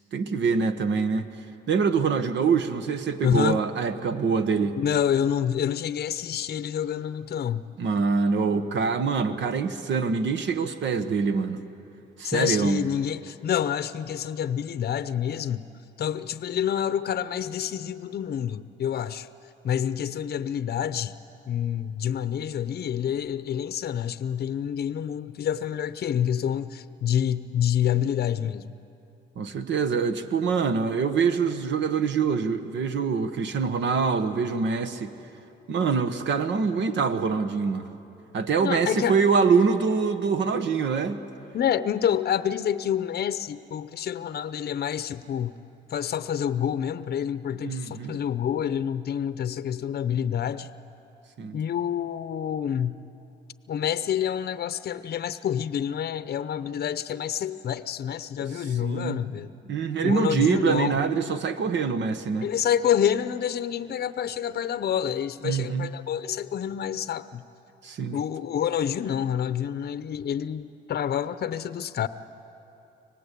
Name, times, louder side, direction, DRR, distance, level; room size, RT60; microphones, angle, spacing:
voice 1, 0.1-1.3 1.7-4.8 7.8-11.7 12.2-12.8 29.3-35.1 35.7-37.9 38.3-41.2 47.6-48.2 51.4-51.6 58.8-59.2 59.7-62.5 65.4-65.9 67.8-68.2, right 5 dB, 65° right, 9 dB, 1.3 m, -25 dB
voice 2, 3.2-3.6 4.8-7.6 12.2-15.6 16.0-19.3 19.6-21.2 21.5-28.7 38.6-39.2 41.5-45.5 45.9-50.7 51.5-53.0 53.7-59.5 60.0-61.0 62.4-67.4 68.1-72.1, left 9 dB, 50° left, 13 dB, 0.7 m, -28 dB
25.0 x 18.5 x 8.4 m, 2.8 s
cardioid pair, 90°, 20 cm